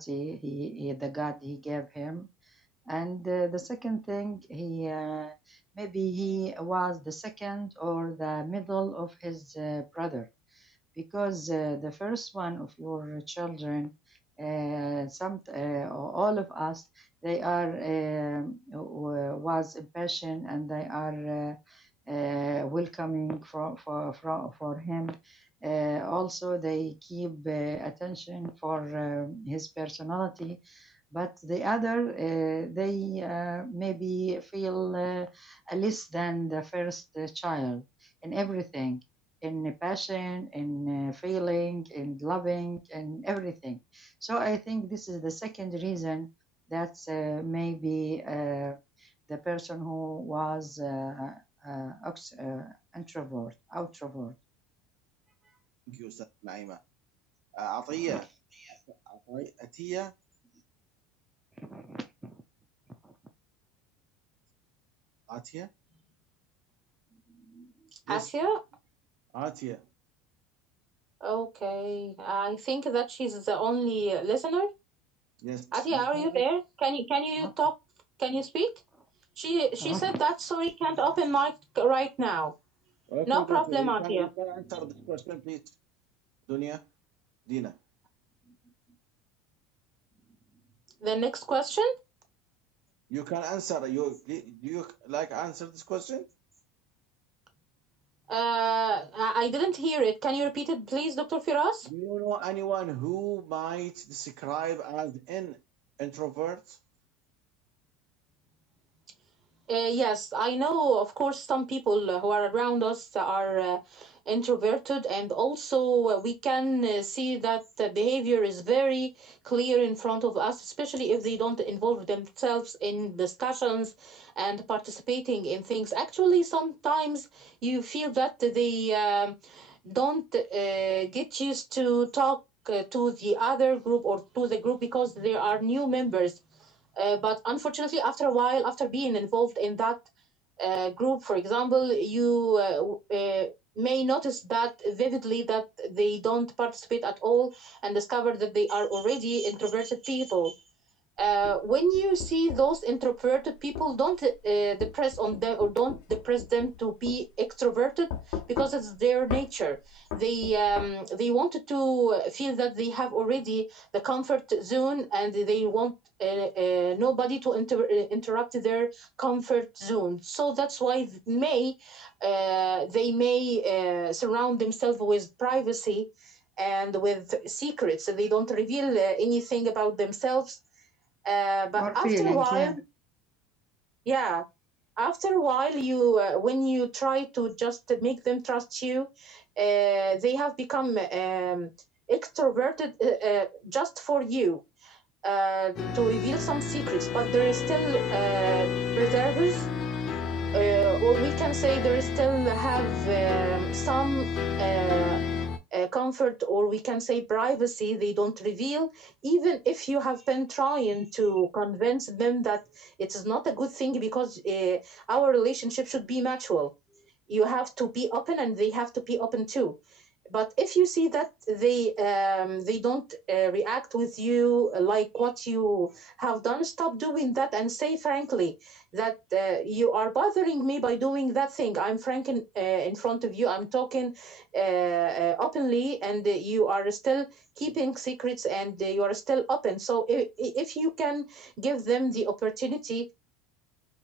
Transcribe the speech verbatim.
he, he the God he gave him. And uh, the second thing, he uh, maybe he was the second or the middle of his uh, brother, because uh, the first one of your children, uh, some uh, all of us, they are uh, was impatient and they are uh, uh, welcoming for for for, for him. Uh, also, they keep uh, attention for uh, his personality. But the other, uh, they uh, maybe feel uh, less than the first uh, child in everything, in passion, in uh, feeling, in loving, and everything. So I think this is the second reason that uh, maybe uh, the person who was uh, uh, uh, introvert, outrovert. Thank you, Ustaz Naima. عطية عطية Atia? Asia? Atia. Okay. I think that she's the only listener. Yes. Atia, are you there? Can you can you talk? Can you speak? She she said that so we can't open mic right now. Okay, no problem, Atia. Can you answer this question, please? Dunya, Dina. The next question? You can answer. You do you like answer this question? Uh, I didn't hear it. Can you repeat it, please, Doctor Firas? Do you know anyone who might describe as an introvert? Uh, yes, I know. Of course, some people who are around us are uh, introverted, and also uh, we can uh, see that the behavior is very clear in front of us, especially if they don't involve themselves in discussions and participating in things. Actually, sometimes you feel that they um, don't uh, get used to talk uh, to the other group or to the group because there are new members. Uh, but unfortunately, after a while, after being involved in that uh, group, for example, you uh, uh, may notice that vividly that they don't participate at all and discover that they are already introverted people. Uh, when you see those introverted people, don't uh, depress on them or don't depress them to be extroverted, because it's their nature. They um, they wanted to feel that they have already the comfort zone, and they want uh, uh, nobody to inter interrupt their comfort zone. So that's why may uh, they may uh, surround themselves with privacy and with secrets, so they don't reveal uh, anything about themselves. Uh, but More after feeling, a while, yeah. yeah, after a while, you uh, when you try to just make them trust you, uh, they have become um, extroverted uh, uh, just for you uh, to reveal some secrets. But there is still uh, reserves, uh, or we can say there still have um, some. Uh, Uh, comfort, or we can say privacy, they don't reveal, even if you have been trying to convince them that it is not a good thing, because uh, our relationship should be mutual. You have to be open and they have to be open too. But if you see that they um, they don't uh, react with you like what you have done, stop doing that and say frankly that uh, you are bothering me by doing that thing. I'm frank in, uh, in front of you. I'm talking uh, uh, openly, and uh, you are still keeping secrets, and uh, you are still open. So if, if you can give them the opportunity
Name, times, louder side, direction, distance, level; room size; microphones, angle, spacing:
voice 1, 0.0-2.3 2.9-10.3 11.1-13.9 14.4-37.8 38.2-39.0 39.4-46.3 46.7-48.8 49.3-54.3 57.9-58.2 58.6-58.7 61.7-62.3 67.6-67.7 77.4-77.5 79.8-80.1 181.8-182.8, right 2 dB, 10° right, 0.5 m, -33 dB
voice 2, 55.9-56.8 57.5-58.3 59.1-60.1 65.3-65.7 68.1-68.3 69.3-69.8 75.4-76.4 83.1-85.6 86.5-86.8 87.5-87.7 93.1-96.3 101.9-105.6 106.0-106.8, right 12 dB, 65° right, 0.3 m, -34 dB
voice 3, 68.1-68.6 71.2-74.7 75.7-77.7 78.2-78.7 79.4-82.5 83.3-84.3 91.0-91.9 98.3-101.9 109.7-132.4 132.7-136.3 136.9-139.9 140.6-150.5 151.2-165.9 166.2-176.0 176.6-180.6 181.2-182.8 184.1-184.4 185.0-191.7 192.1-195.0 195.2-199.7 200.5-204.3 204.6-205.2 205.7-216.7 217.3-219.7 220.3-223.0 223.3-237.3 237.6-243.1, right 5 dB, 35° right, 1.0 m, -27 dB
sound 1, 151.3-152.8 153.8-153.9 154.8-156.8 157.1-157.2 158.1-159.0 159.3-159.5 160.1-160.9, left 9 dB, 75° left, 0.7 m, -36 dB
sound 2, 195.8-205.6, left 6 dB, 40° left, 0.7 m, -30 dB
4.3 x 2.6 x 2.4 m
supercardioid pair, 135°, 0 cm